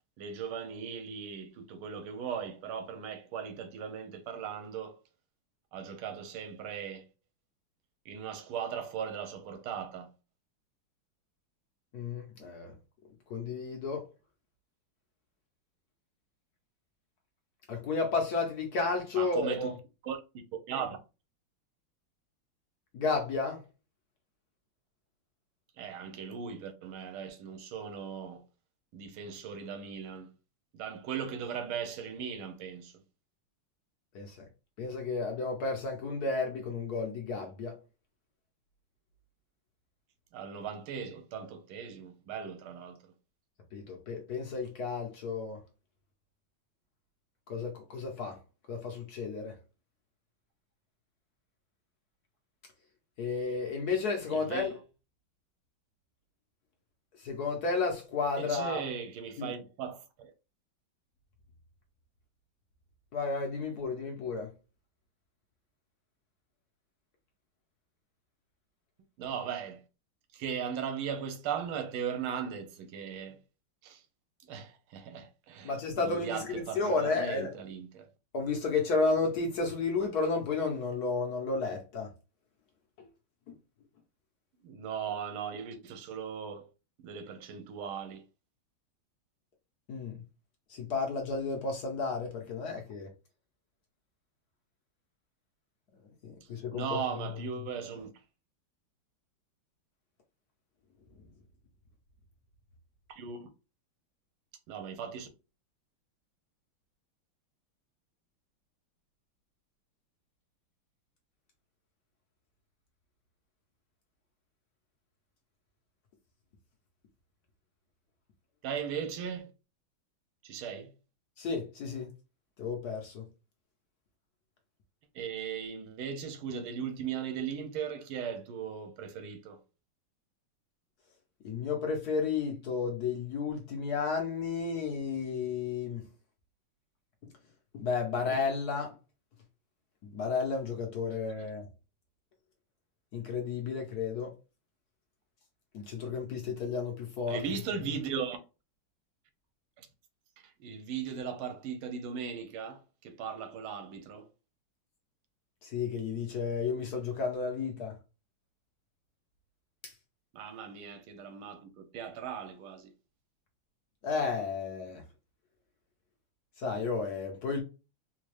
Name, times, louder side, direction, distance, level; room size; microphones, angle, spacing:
voice 1, 0.2-5.0 5.7-7.0 8.1-10.1 19.1-19.8 20.0-21.0 25.8-28.4 28.9-30.3 30.7-32.9 40.3-43.0 54.3-54.7 58.4-60.3 69.2-69.8 70.3-73.4 73.8-74.0 74.5-78.1 84.6-86.7 87.0-88.2 96.7-98.1 103.1-103.5 104.7-105.3 118.6-119.5 120.4-120.9 125.1-129.6 147.3-148.4 149.8-149.9 150.6-154.3 160.3-162.9, right 7 dB, 90° right, 1.6 m, -38 dB
voice 2, 11.9-12.8 13.3-14.0 17.7-19.7 22.9-23.6 34.1-34.5 34.8-37.8 43.7-45.6 47.5-48.4 48.7-49.5 53.2-54.8 57.2-58.8 59.4-59.5 63.1-64.5 75.6-77.6 78.3-82.1 83.5-83.6 89.9-90.2 90.7-93.1 96.2-97.0 121.4-122.1 122.6-123.2 131.4-136.0 137.7-138.9 140.0-141.7 143.1-144.3 145.7-147.4 155.6-157.9 159.8-159.9 164.0-165.0 166.6-167.6, left 4 dB, 60° left, 1.1 m, -32 dB
4.2 x 2.2 x 3.2 m
omnidirectional pair, 2.2 m